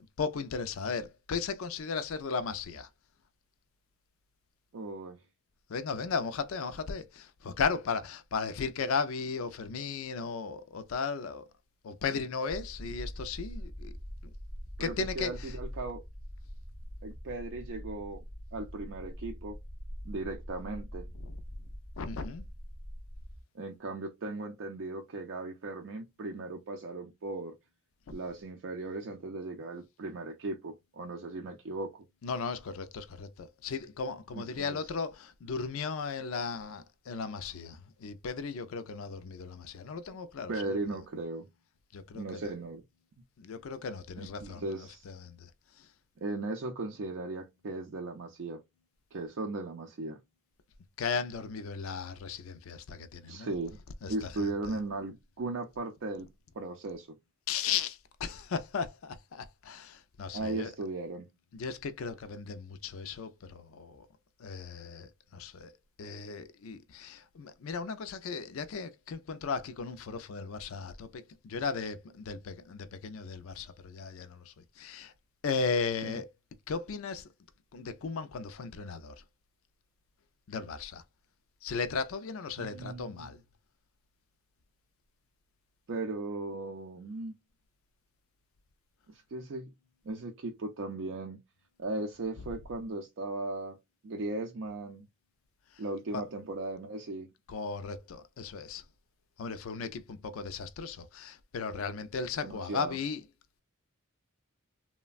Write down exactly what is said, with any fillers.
Poco interesada. A ver, ¿qué se considera ser de la Masía? Uy, Venga, venga, mójate, mójate. Pues claro, para, para decir que Gaby o Fermín o, o tal, o, o Pedri no es, y esto sí, ¿qué pero tiene que que...? al fin y al cabo, el Pedri llegó al primer equipo directamente. Ujú. En cambio, tengo entendido que Gaby y Fermín primero pasaron por las inferiores antes de llegar al primer equipo, o no sé si me equivoco. No, no, es correcto, es correcto. Sí, como, como diría el Entonces, otro, durmió en la, en la Masía. Y Pedri yo creo que no ha dormido en la Masía. No lo tengo claro, sí. Pedri no creo, Yo creo no que sé, no. no. Yo creo que no, tienes razón, Entonces, efectivamente. en eso consideraría que es de la Masía, que son de la Masía. Que hayan dormido en la residencia hasta que tienen, ¿no? Sí, y Esta estuvieron gente. en alguna parte del proceso. No sé, Ahí yo, estuvieron. yo es que creo que venden mucho eso, pero eh, no sé. Eh, y m- mira, una cosa que, ya que, que encuentro aquí con un forofo del Barça a tope, yo era de, del pe- de pequeño del Barça, pero ya, ya no lo soy. Eh, ¿qué opinas de Koeman cuando fue entrenador del Barça? ¿Se le trató bien o no se le trató Mm, mal? Pero mm, es que ese, ese equipo también, a ese fue cuando estaba Griezmann, la última Ah, temporada de Messi. correcto, eso es. Hombre, fue un equipo un poco desastroso, pero realmente él sacó a Demasiado. Gavi,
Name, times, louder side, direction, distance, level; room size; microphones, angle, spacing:
voice 1, 0.2-2.9 5.7-11.5 11.8-13.9 14.8-15.6 21.2-21.4 22.0-22.4 32.2-40.8 41.9-42.4 43.4-45.5 45.8-45.9 51.0-53.5 54.0-54.8 57.5-60.7 61.5-64.1 64.4-65.7 66.0-75.1 75.4-76.3 76.7-77.3 77.7-79.2 80.5-81.0 81.6-83.4 92.4-92.5 95.7-95.8 96.1-96.2 97.5-98.8 99.4-103.2, left 5 dB, 70° left, 0.4 m, -36 dB
voice 2, 4.7-5.2 14.8-16.0 17.0-18.2 18.5-19.6 20.0-21.1 23.5-27.6 28.1-32.0 34.4-34.8 40.5-41.5 42.1-42.8 44.2-45.1 46.2-48.6 49.1-50.2 53.3-53.8 54.1-56.3 56.5-57.1 60.3-61.3 76.0-76.1 82.6-83.3 85.9-87.3 89.1-89.7 90.0-91.4 91.8-93.8 94.0-95.1 95.8-97.3 102.4-103.0, right 2 dB, 60° right, 0.4 m, -37 dB
sound 1, 12.5-23.4, equal, 10° left, 0.4 m, -43 dB
3.2 x 2.1 x 2.3 m
head